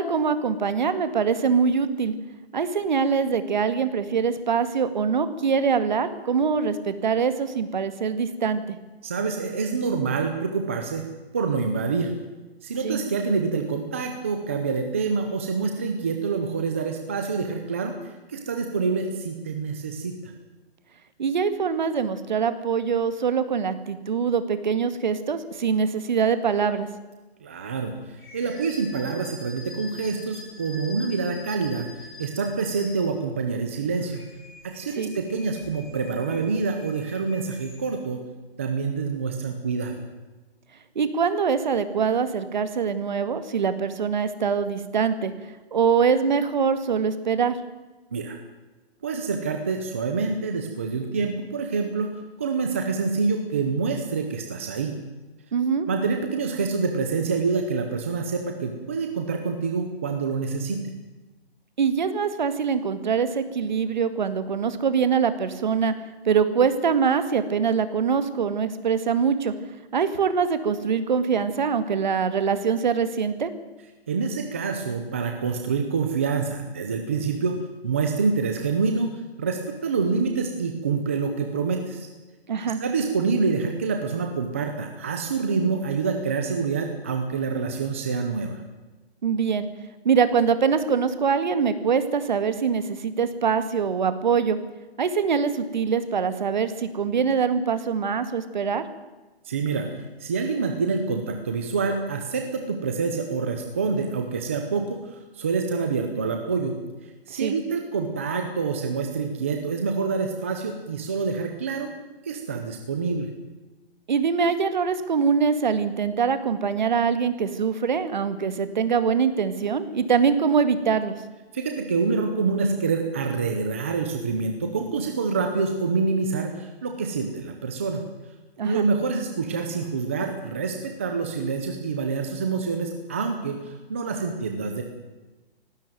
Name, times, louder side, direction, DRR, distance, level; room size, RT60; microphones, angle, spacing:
voice 1, 0.0-2.1 2.5-8.8 12.8-13.0 21.2-26.9 35.0-35.1 41.0-45.3 45.7-47.6 55.5-55.9 61.8-65.9 66.2-69.5 69.9-73.5 82.5-82.8 89.2-89.7 90.0-94.6 95.0-98.8 107.3-107.6 114.1-121.2 128.6-128.9, right 6 dB, 45° right, 11 dB, 2.1 m, -23 dB
voice 2, 9.0-11.0 11.3-12.1 12.6-20.3 27.4-34.2 34.6-38.2 38.6-40.0 48.1-48.4 49.0-54.9 55.9-60.8 74.1-77.5 77.8-82.1 82.8-88.6 99.4-99.9 100.2-106.8 107.0-111.9 112.2-113.3 121.5-128.0 128.6-134.8, right 4 dB, 15° right, 5 dB, 0.7 m, -26 dB
sound 1, 28.2-33.4 33.9-38.2, left 2 dB, 25° left, 7.1 m, -45 dB
18.5 x 16.5 x 9.3 m, 1.2 s
hypercardioid pair, 180°, 31 cm